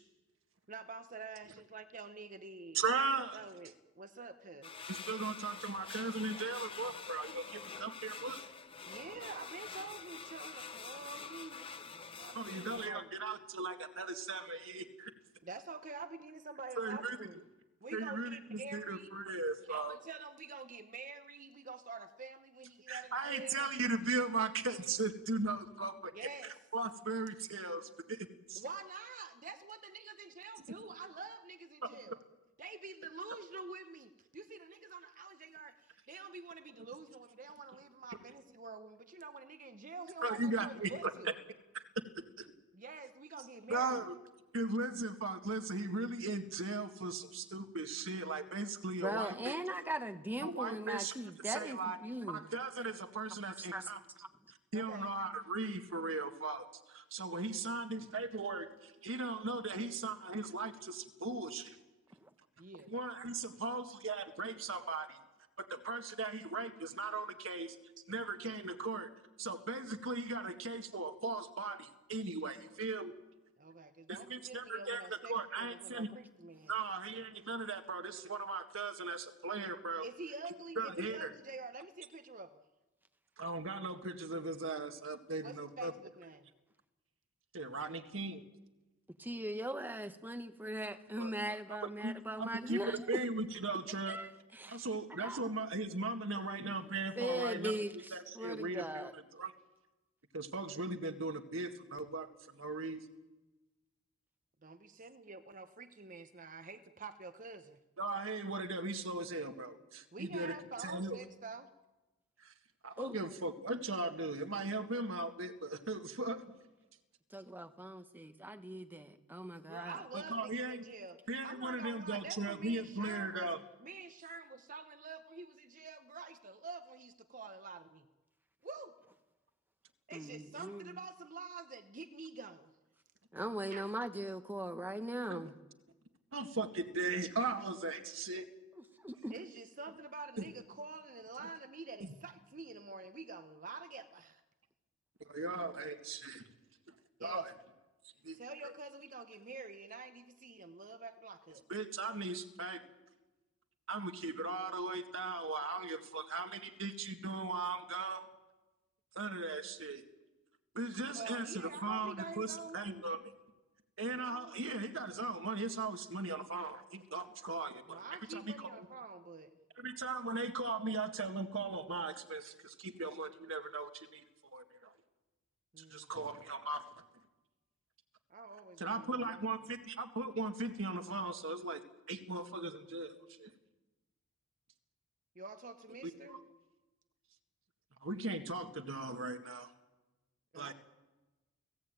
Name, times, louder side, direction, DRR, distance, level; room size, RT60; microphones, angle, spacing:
voice 1, 0.7-2.8 3.3-4.8 8.8-11.7 12.1-13.1 15.4-17.4 17.8-19.1 19.7-23.7 26.1-26.5 28.6-32.2 32.6-41.3 42.7-44.0 54.7-55.1 62.6-62.9 73.6-76.7 80.0-82.6 85.4-86.5 104.6-107.8 110.1-111.7 119.6-121.2 121.4-123.5 123.8-128.1 128.6-128.9 130.1-132.7 133.7-133.9 139.3-144.4 147.2-147.4 148.3-151.6 161.1-163.0 164.1-164.9 167.9-169.6 175.7-176.3 178.3-179.4 185.3-186.4 190.5-190.7, right 4 dB, 40° right, 10 dB, 0.9 m, -48 dB
voice 2, 2.7-3.4 4.9-8.5 12.3-15.1 16.8-17.2 17.9-20.0 22.9-26.1 26.4-28.6 31.8-32.2 40.2-41.1 41.7-41.8 42.4-42.5 43.7-44.2 44.5-49.5 50.4-51.1 51.5-52.0 52.3-54.0 54.7-61.8 62.9-65.2 65.6-67.8 68.1-69.1 69.4-73.1 74.1-75.0 75.3-76.1 76.7-80.1 80.8-81.3 83.4-85.9 87.5-88.4 91.2-91.3 92.0-92.1 92.4-92.8 93.1-94.2 94.7-97.7 98.1-99.5 100.3-103.0 108.0-110.5 110.8-111.2 112.4-112.5 112.8-116.5 120.1-120.8 121.3-123.6 135.3-135.4 136.3-138.4 140.4-140.5 142.0-142.1 145.3-146.4 147.2-147.5 148.2-148.4 151.7-152.8 153.9-158.3 159.2-160.0 160.7-163.2 164.0-168.0 168.3-168.9 169.8-174.2 174.5-174.9 175.8-176.8 178.8-181.8 182.1-183.5 186.0-186.4 188.0-189.7 190.6-190.7, right 3 dB, 80° right, 6 dB, 1.9 m, -38 dB
sound 1, 4.6-12.9, left 5 dB, 25° left, 0.8 m, -47 dB
voice 3, 49.0-52.4 53.5-53.9 62.2-62.3 89.2-93.2 94.1-95.5 97.2-99.1 113.0-113.2 117.3-120.0 130.1-131.0 133.3-135.5 138.8-139.3, right 1 dB, 10° right, 8 dB, 1.2 m, -40 dB
29.0 x 17.5 x 9.0 m, 1.1 s
head